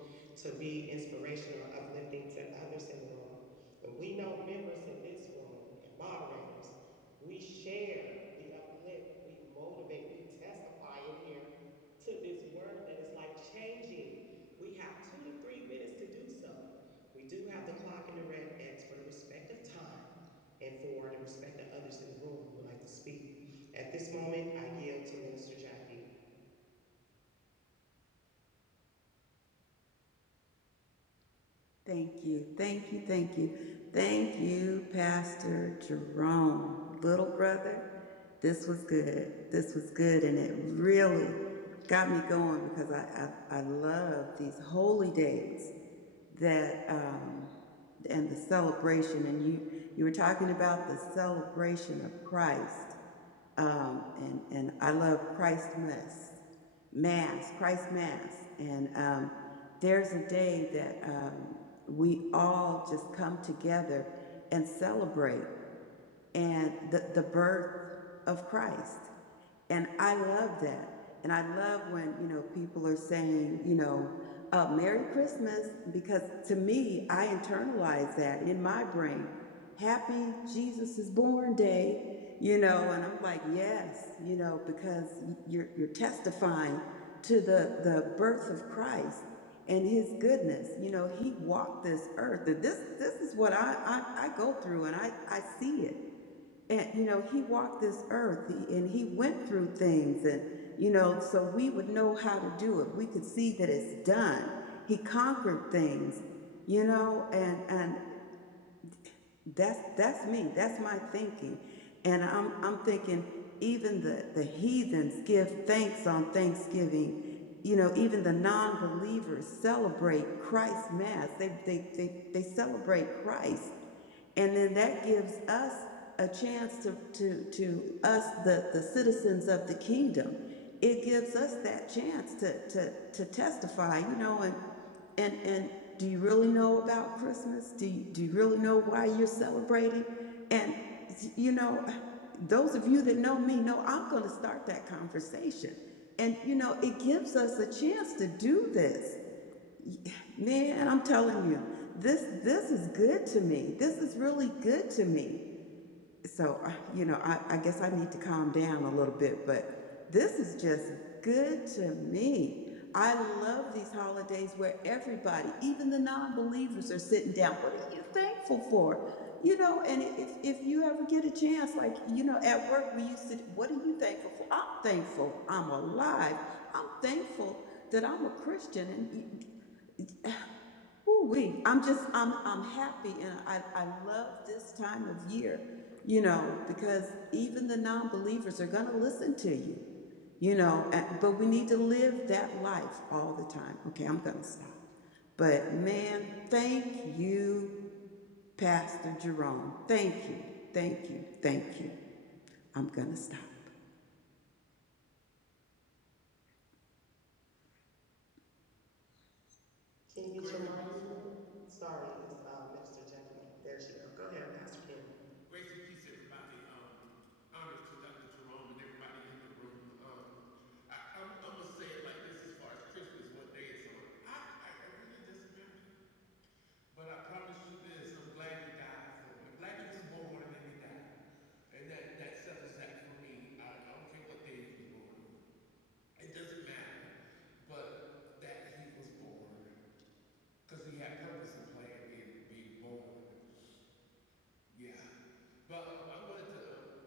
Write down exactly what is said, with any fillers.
to be inspirational, uplifting to others in the room. But we know members in this room and moderators, we share, we uplift, we motivate, we testify in here to this word that is like changing. We have two to three minutes to do so. We do have the clock and the red X for the respect of time and for the respect of others in the room who would like to speak. At this moment, I yield to Minister Jackie. Thank you, thank you, thank you. Thank you, Pastor Jerome. Little brother, this was good. This was good, and it really got me going because I, I, I love these holy days that um, and the celebration. And you, you were talking about the celebration of Christ. Um, and, and I love Christ Mass, Mass, Christ Mass. And um, there's a day that um, we all just come together and celebrate and the, the birth of Christ. And I love that. And I love when, you know, people are saying, you know, uh, Merry Christmas, because to me, I internalize that in my brain. Happy Jesus is born day, you know, and I'm like, yes, you know, because you're, you're testifying to the, the birth of Christ and his goodness. You know, he walked this earth. This, this is what I, I, I go through, and I, I see it. And, you know, he walked this earth, and he went through things, and, you know, so we would know how to do it. We could see that it's done. He conquered things, you know, and, and that's, that's me. That's my thinking. And I'm, I'm thinking even the, the heathens give thanks on Thanksgiving. You know, even the non-believers celebrate Christ's Mass. They, they, they, they celebrate Christ. And then that gives us a chance to, to, to us, the, the citizens of the kingdom. It gives us that chance to, to, to testify, you know, and, and, and do you really know about Christmas? Do you, do you really know why you're celebrating? And, you know, those of you that know me know I'm going to start that conversation. And, you know, it gives us a chance to do this. Man, I'm telling you, this, this is good to me. This is really good to me. So, you know, I, I guess I need to calm down a little bit, but this is just good to me. I love these holidays where everybody, even the non-believers, are sitting down. What are you thankful for? You know, and if, if you ever get a chance, like, you know, at work we used to, what are you thankful for? I'm thankful I'm alive. I'm thankful that I'm a Christian. And ooh-wee, I'm just, I'm, I'm happy, and I, I love this time of year. You know, because even the non-believers are going to listen to you, you know, but we need to live that life all the time. Okay, I'm going to stop. But man, thank you, Pastor Jerome. Thank you, thank you, thank you. I'm going to stop. Can you Jerome? Sorry, it's uh, Minister Jackie. There she goes. Go ahead, Pastor Kim. Grace and peace, everybody. Um, honors to Doctor Jerome and everybody in the room. Um, I, I'm, I'm going to say it like this as far as Christmas, what day it's on. I, I really disagree. But I promise you this, I'm glad he died for me. I'm glad he was born and then he died. And that, that settles that for me. I, I don't care what day he was born. It doesn't matter. But that he was born. Because he had purpose and plan in being born. Yeah. But I wanted to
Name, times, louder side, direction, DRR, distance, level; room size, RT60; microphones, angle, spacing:
voice 1, 0.0-6.7 7.2-11.5 12.0-14.2 14.6-16.7 17.1-20.1 20.6-26.1 210.1-211.3 211.7-215.1, right 1 dB, 40° right, 2 dB, 4.3 m, -46 dB
voice 2, 31.9-36.8 37.0-37.8 38.4-41.4 41.8-45.6 46.3-47.5 48.0-52.7 53.6-56.1 56.9-58.3 58.6-59.3 59.8-64.1 64.5-65.5 66.3-67.7 68.3-68.9 69.7-70.9 71.2-74.1 74.5-79.3 79.8-82.0 82.4-83.9 84.2-86.8 87.2-89.1 89.7-95.9 96.7-100.4 100.8-104.5 104.9-106.1 106.7-108.2 108.8-109.1 109.5-113.2 113.6-117.1 117.6-123.6 124.1-125.7 126.2-130.3 130.8-134.6 135.2-135.7 136.0-140.7 141.2-142.0 142.3-145.7 146.2-149.0 149.8-155.4 156.4-159.6 160.1-162.5 162.9-169.2 169.4-174.2 174.5-177.5 177.9-179.2 180.0-180.5 181.1-185.6 186.0-187.1 187.3-189.8 190.4-194.8 195.4-196.2 196.5-197.7 198.6-200.4 200.7-202.0 202.7-203.5, left 3 dB, 55° left, 8 dB, 0.8 m, -32 dB
voice 3, 210.4-210.9 212.0-212.1 215.5-217.1 217.5-225.9 226.5-235.4 236.2-238.0 238.3-239.8 240.7-243.8 244.7-246.8, left 1 dB, 40° left, -3 dB, 7.8 m, -52 dB
29.0 x 27.0 x 6.4 m, 2.4 s
head